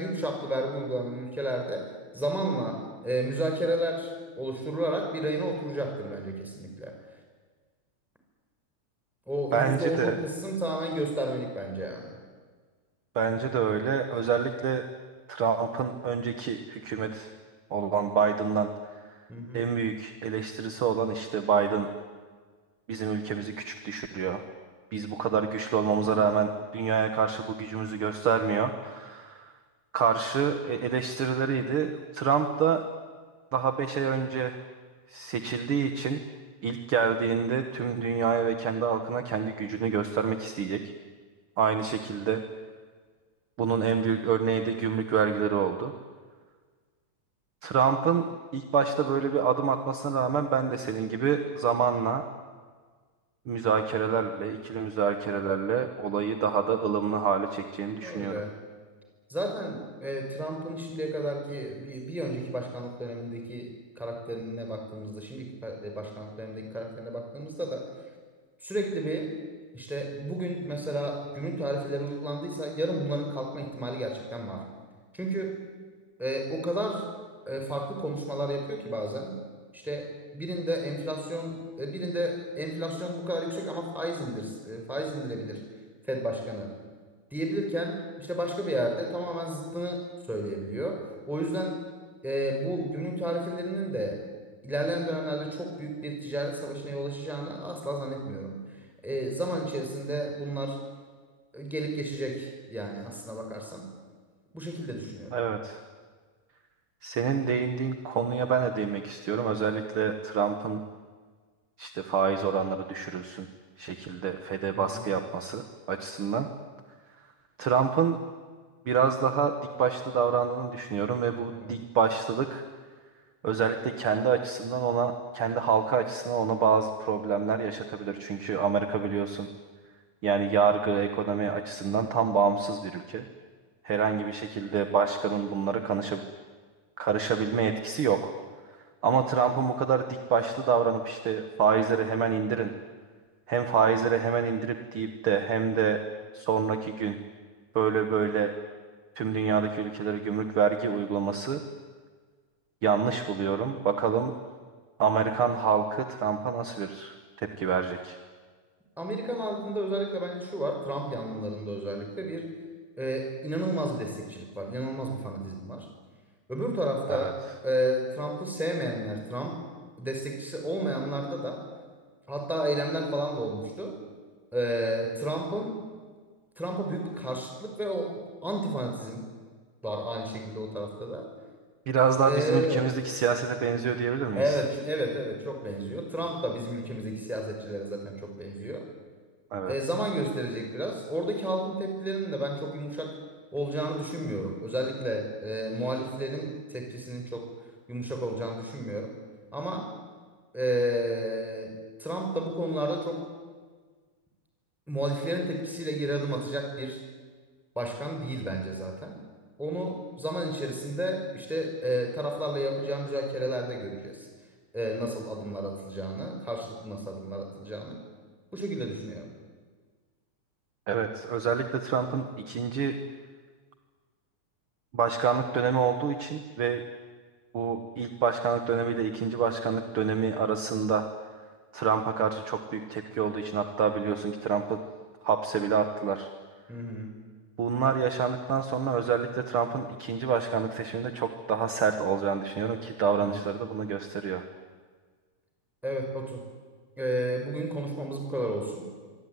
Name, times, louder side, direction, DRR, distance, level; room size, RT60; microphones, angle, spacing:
voice 1, 0.0-7.0 9.3-12.1 19.3-19.6 26.1-26.3 58.0-58.6 59.3-67.9 68.6-69.3 69.7-74.7 75.1-75.6 76.2-77.1 77.5-79.4 79.7-85.6 86.1-86.7 87.3-91.8 92.2-94.3 94.6-98.7 99.0-100.8 101.5-103.9 104.5-105.3 114.7-115.1 121.5-121.7 159.0-162.5 163.0-165.9 166.5-167.4 167.6-169.6 170.0-171.7 172.3-174.0 174.5-175.8 176.6-179.2 179.8-181.3 182.2-182.9 184.4-188.9 189.7-193.2 193.5-197.5 197.9-199.2 199.5-199.9 200.5-203.3 204.9-207.0 207.8-209.2 209.6-214.3 214.7-218.0 218.5-219.3 236.7-237.2 243.2-243.4 245.8-246.4 247.0-248.9, right 1 dB, ahead, 3 dB, 5.5 m, -32 dB
voice 2, 9.5-10.2 13.2-14.9 15.3-17.3 17.7-18.7 19.5-21.9 22.9-24.4 24.9-29.5 29.9-32.8 33.5-34.6 35.1-36.2 36.6-40.8 41.6-42.4 43.6-45.9 47.6-48.3 48.5-52.2 53.5-58.4 105.3-105.8 107.0-110.8 111.8-113.5 113.8-116.5 117.6-118.2 118.9-122.6 123.4-129.5 130.2-133.3 133.8-136.2 137.0-138.3 139.0-142.7 143.5-146.0 146.3-147.2 147.8-148.5 149.2-151.6 152.8-154.3 155.0-158.2 167.1-167.3 181.9-184.6 189.5-189.7 220.9-222.9 224.9-226.8 227.5-231.1 231.7-234.8 235.2-236.3 237.6-244.4, right 7 dB, 55° right, 8 dB, 1.9 m, -27 dB
25.0 x 25.0 x 9.7 m, 1.5 s
omnidirectional pair, 3.5 m